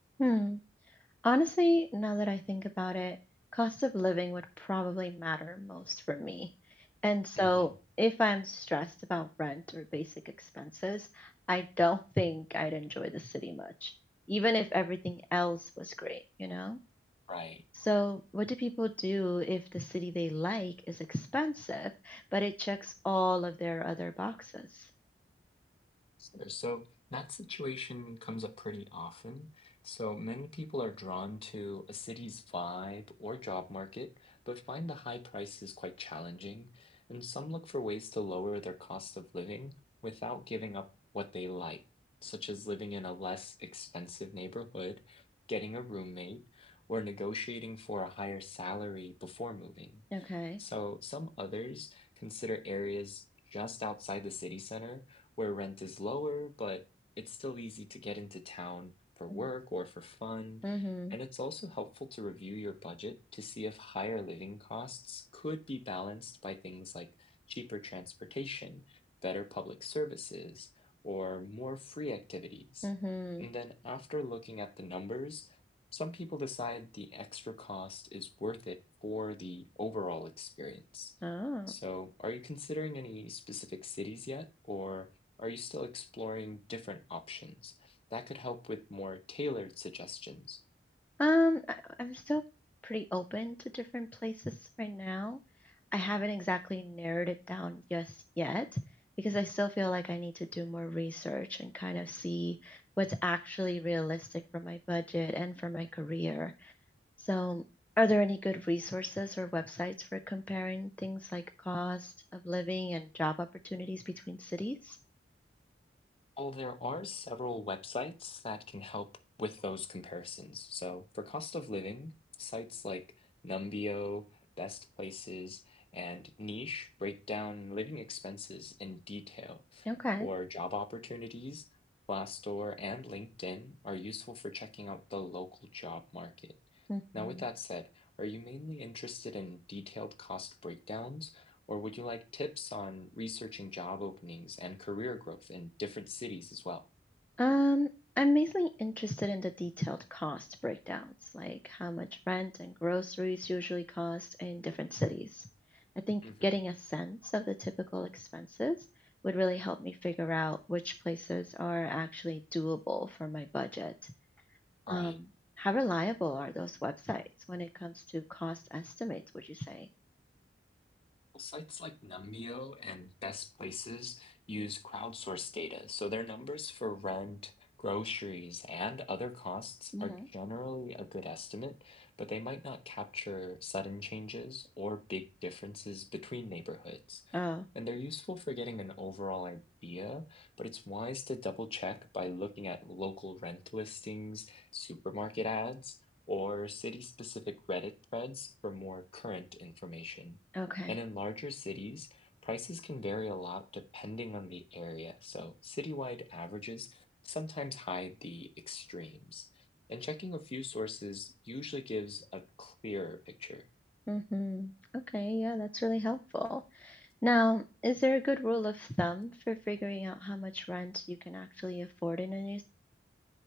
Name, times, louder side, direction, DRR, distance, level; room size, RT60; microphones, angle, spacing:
voice 1, 0.2-0.6 0.9-1.0 1.2-3.2 3.5-6.5 6.8-7.7 8.0-13.9 14.3-16.8 17.7-24.9 50.1-50.6 59.3-59.4 60.6-61.2 72.8-73.5 81.2-81.7 91.2-92.4 92.8-95.4 95.6-98.8 99.2-106.7 107.2-107.6 108.0-115.0 129.9-130.3 136.9-137.4 147.4-147.9 148.2-155.4 156.1-158.8 159.2-164.1 164.9-165.2 165.6-167.2 167.5-169.9 179.9-180.3 187.3-187.7 200.5-201.0 214.1-222.6, left 1 dB, 10° left, 6 dB, 0.4 m, -34 dB
voice 2, 7.4-7.7 17.3-17.6 26.2-26.8 27.1-39.7 40.0-40.9 41.1-41.8 42.2-45.2 45.5-56.8 57.2-58.9 59.2-68.8 69.2-72.9 73.4-75.6 75.9-81.2 81.7-85.1 85.4-90.6 116.4-119.1 119.4-122.1 122.4-123.0 123.4-124.2 124.6-129.9 130.2-131.7 132.1-136.5 137.1-146.8 156.2-156.5 164.9-165.2 171.3-177.5 177.8-187.4 187.7-196.0 196.3-200.4 200.9-209.6 209.9-213.7, left 2 dB, 30° left, 11 dB, 0.8 m, -40 dB
10.0 x 4.5 x 4.1 m, 0.31 s
head